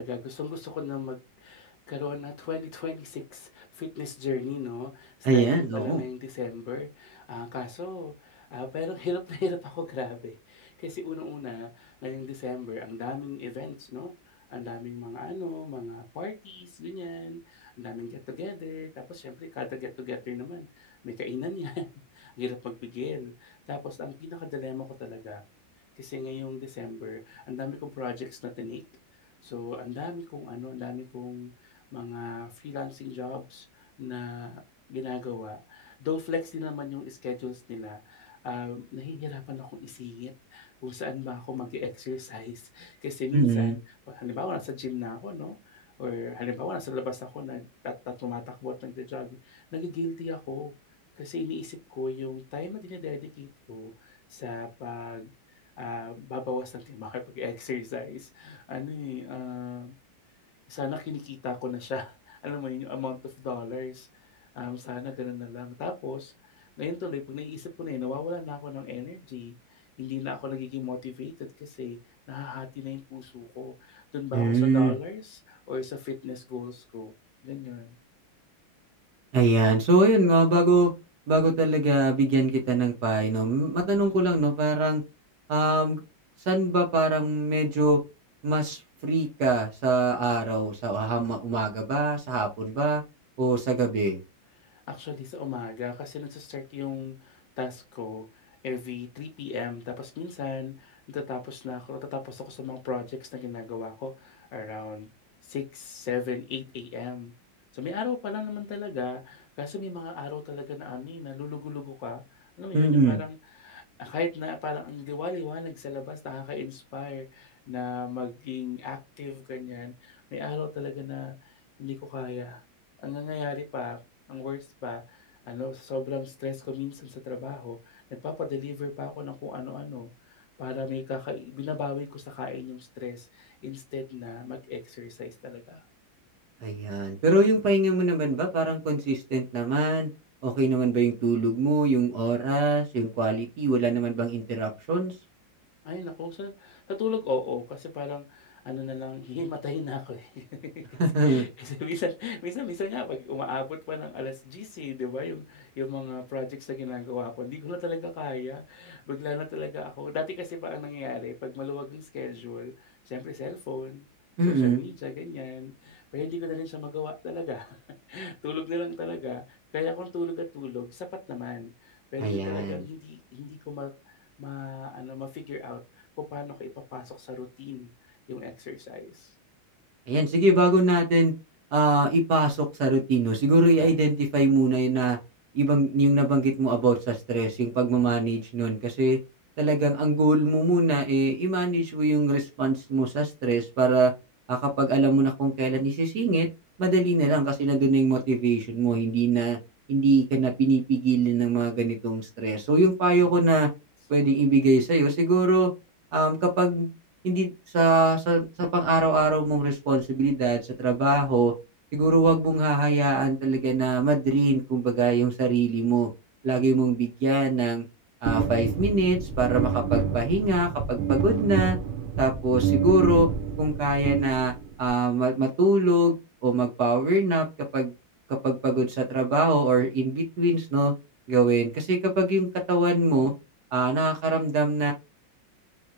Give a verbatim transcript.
Gustong gusto ko na magkaroon ng twenty twenty-six fitness journey, no? Ayan, Starting pala oo. ngayong December. Ah, kaso, ah, pero hirap na hirap ako, grabe. Kasi unang-una, ngayong December, ang daming events, no? Ang daming mga ano, mga parties, ganyan. Ang daming get-together. Tapos, syempre, kada get-together naman, may kainan yan. Hirap magpigil. Tapos, ang pinaka-dilemma ko talaga, kasi ngayong December, ang dami kong projects na tinake. So, ang dami kong ano, ang dami kong mga freelancing jobs na ginagawa. Though flexi naman yung schedules nila, um, nahihirapan akong isingit kung saan ba ako mag-exercise. Kasi minsan, Mm. halimbawa, nasa gym na ako, no? Or halimbawa, nasa labas ako na at, at tumatakbo at nagja-jogging, nagigilty ako. Kasi iniisip ko yung time na dinededicate ko sa pag ah, babawas ng timbang makipag-exercise. Ano eh, ah, sana kinikita ko na siya. Alam mo yun, yung amount of dollars. Um, sana ganun na lang. Tapos, ngayon tuloy, pag naiisip ko na yun, nawawala na ako ng energy. Hindi na ako nagiging motivated kasi nahahati na yung puso ko. Doon ba ako sa Hmm. dollars or sa fitness goals ko? Ganyan. Ayan. So ayun nga, bago bago talaga bigyan kita ng payo 'no, matanong ko lang 'no, parang, um, saan ba parang medyo mas free ka sa araw? Sa hama umaga ba, sa hapon ba, o sa gabi? Actually, sa umaga kasi nagsa-start yung task ko every three p m. Tapos minsan, natatapos na ako, natatapos ako sa mga projects na ginagawa ko around six, seven, eight a m. So may araw pa lang naman talaga, kasi may mga araw talaga na ano eh, nalulugo-lugo ka. Alam mo yun, yung Mm. parang ah, kahit na parang ang liwanag sa labas, nakaka-inspire na maging active, ganyan. May araw talaga na hindi ko kaya. Ang nangyayari pa, ang worst pa, ano, sa sobrang stress ko minsan sa trabaho, nagpapa-deliver pa ako ng kung ano-ano para may kaka binabawi ko sa kain yung stress instead na mag-exercise talaga. Ayan. Pero yung pahinga mo naman ba parang consistent naman? Okey naman ba yung tulog mo, yung oras, yung quality, wala naman bang interruptions? Ay naku, sa sa tulog, oo. Kasi parang ano na lang, hihimatayin na ako, eh. Kasi kasi minsan minsan minsan nga 'pag umaabot pa ng alas diyes, eh, 'di ba, yung yung mga projects na ginagawa ko, hindi ko na talaga kaya. Bigla na talaga ako dati kasi pa ang nangyayari 'pag maluwag yung schedule, siyempre cellphone, social Mm. media, ganyan. Pero hindi ko na rin siya magawa talaga. Tulog na lang talaga. Kaya kung tulog at tulog, sapat naman. Pero yung talagang Ayan. hindi hindi ko ma ma-ano, ma-figure out kung paano ko ipapasok sa routine yung exercise. Ayan, sige bago natin, ah, ipasok sa routine 'no, siguro i-identify muna yun na ibang yung nabanggit mo about sa stress, yung pagma-manage nun. Kasi talagang ang goal mo muna, eh, i-manage mo yung response mo sa stress para, ah, kapag alam mo na kung kailan isisingit, madali na lang kasi nandun na yung motivation mo, hindi na hindi ka na pinipigilan ng mga ganitong stress. So yung payo ko na puwedeng ibigay sa'yo siguro, um, kapag hindi sa sa sa pang-araw-araw mong responsibilidad sa trabaho, siguro 'wag mong hahayaan talaga na ma-drain kumbaga yung sarili mo. Lagi mong bigyan ng, ah, five minutes para makapagpahinga kapag pagod na. Tapos siguro kung kaya na, ah, ma matulog o mag-power nap kapag kapag pagod sa trabaho or in betweens 'no, gawin. Kasi kapag yung katawan mo, ah, nakakaramdam na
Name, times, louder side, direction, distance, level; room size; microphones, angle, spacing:
voice 1, 0.0-21.9 22.1-25.4 26.0-28.8 29.4-34.6 34.9-43.8 44.1-50.7 51.2-55.3 55.8-59.9 60.7-64.1 64.5-69.5 70.0-72.0 72.3-77.1 77.4-78.0 83.9-84.2 94.9-105.1 105.5-107.3 107.7-121.5 121.8-122.6 123.0-124.0 124.3-135.8 145.8-151.0 151.3-164.1 164.5-167.8 168.1-173.9 174.4-175.8 176.2-177.9 178.3-179.3 183.8-183.9, left 5 dB, 70° left, 1.3 m, -36 dB
voice 2, 5.2-6.0 43.3-43.8 74.3-74.9 79.3-80.9 81.3-85.0 85.5-86.0 86.5-88.0 88.4-93.0 93.4-94.2 112.7-113.2 136.6-140.1 140.4-145.1 151.0-151.4 164.4-164.8 172.2-172.8 180.1-181.3 181.7-185.2 185.5-189.2 189.6-194.1 194.5-196.5 196.8-199.6 199.9-203.7 204.1-205.7 206.1-206.9 207.2-211.5 211.9-216.1 216.4-217.8 218.2-221.8 222.2-223.3 223.6-224.5 224.8-226.1 226.4-227.5 227.7-227.9 228.3-230.9 231.3-233.3 233.7-234.9, right 2 dB, 65° right, 1.1 m, -23 dB
sound 1, 218.3-224.9, right 8 dB, 85° right, 1.5 m, -27 dB
4.4 x 2.5 x 2.3 m
omnidirectional pair, 2.2 m